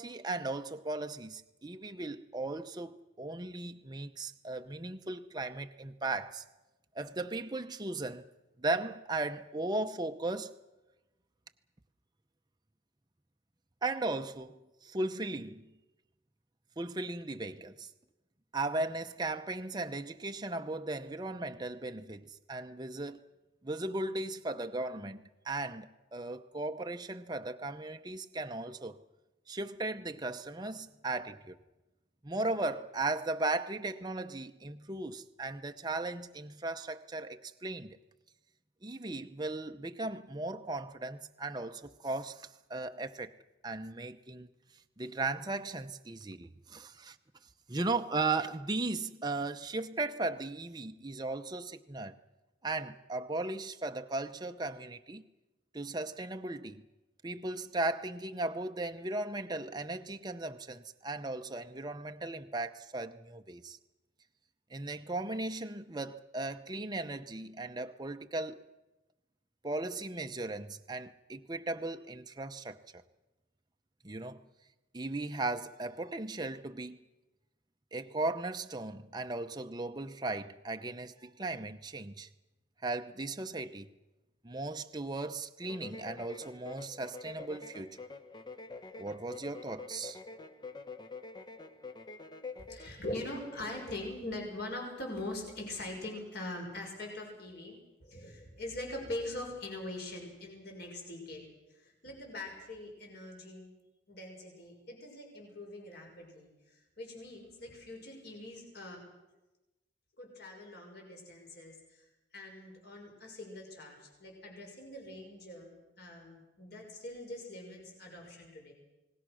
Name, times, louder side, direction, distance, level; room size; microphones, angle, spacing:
voice 1, 0.0-6.4 6.9-8.3 8.6-10.5 13.8-15.7 16.8-17.9 18.5-23.3 23.6-29.0 29.5-31.6 32.2-38.0 38.8-43.3 43.6-44.5 45.0-47.2 47.7-52.1 52.6-55.2 55.7-56.8 57.2-63.8 64.7-68.6 69.6-73.0 74.0-74.4 74.9-77.0 77.9-82.3 82.8-83.9 84.4-88.0 89.0-90.2, right 2 dB, 20° right, 0.7 m, -37 dB
sound 1, 85.6-94.2, left 3 dB, 20° left, 1.0 m, -47 dB
voice 2, 92.7-103.7 104.1-109.0 110.2-112.1 112.3-118.7, left 1 dB, 55° left, 6.3 m, -43 dB
29.0 x 19.5 x 6.3 m
head